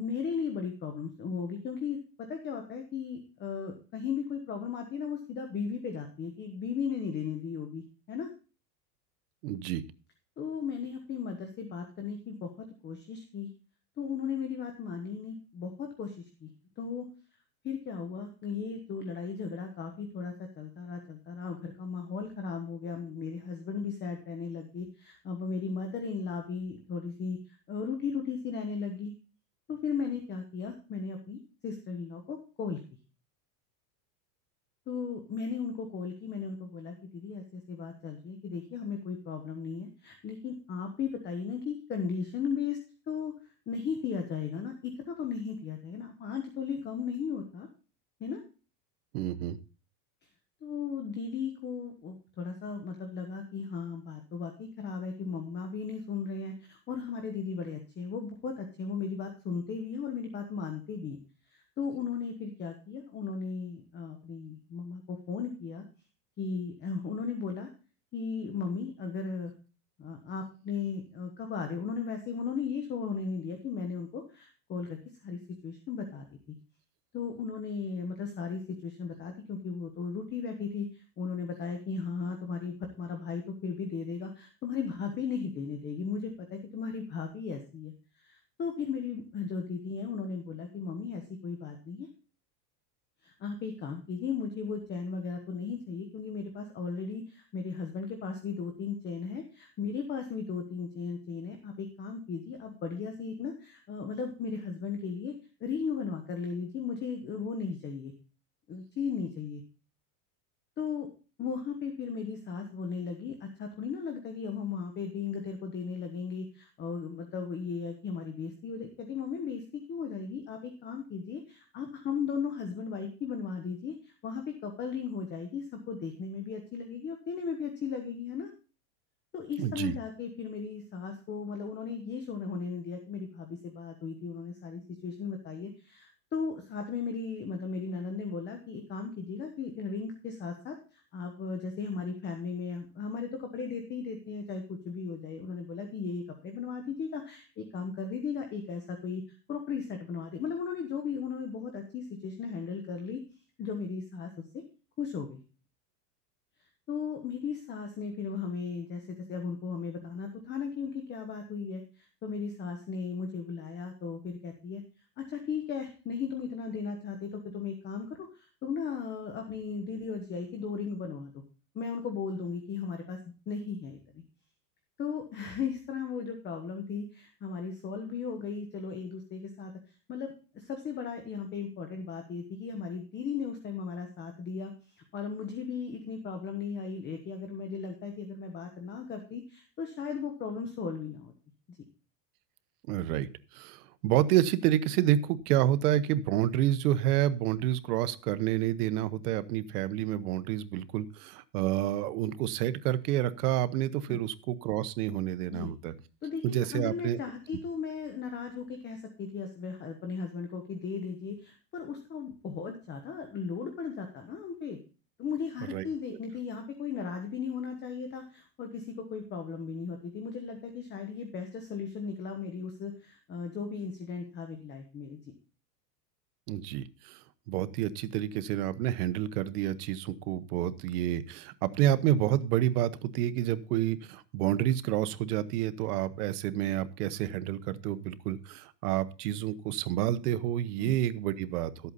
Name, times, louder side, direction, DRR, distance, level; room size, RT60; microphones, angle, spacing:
voice 1, 0.0-8.3 10.4-13.5 14.0-16.5 16.8-17.1 17.6-29.1 29.7-32.8 34.9-42.8 43.1-43.3 43.7-47.7 48.2-48.4 50.6-61.2 61.5-65.8 66.4-67.7 68.1-69.5 70.0-75.0 75.2-76.5 77.1-92.1 93.2-105.3 105.6-108.1 108.7-109.6 110.8-111.1 111.4-128.5 129.3-149.2 149.5-153.2 153.6-154.6 155.0-155.4 156.9-164.8 165.2-171.4 171.7-173.2 173.5-174.2 175.0-179.7 180.1-191.3 204.1-204.2 205.5-205.7 206.2-214.8 215.2-225.2 240.8-240.9, left 6 dB, 20° left, 6 dB, 1.2 m, -36 dB
voice 2, 9.4-9.8 49.1-49.6 129.6-129.9 192.9-193.3 193.5-205.9 206.4-207.2 215.7-215.9 226.5-227.2 227.5-241.7, right 12 dB, 65° right, 13 dB, 1.0 m, -29 dB
12.5 x 8.1 x 4.0 m, 0.35 s
supercardioid pair, 155°, 49 cm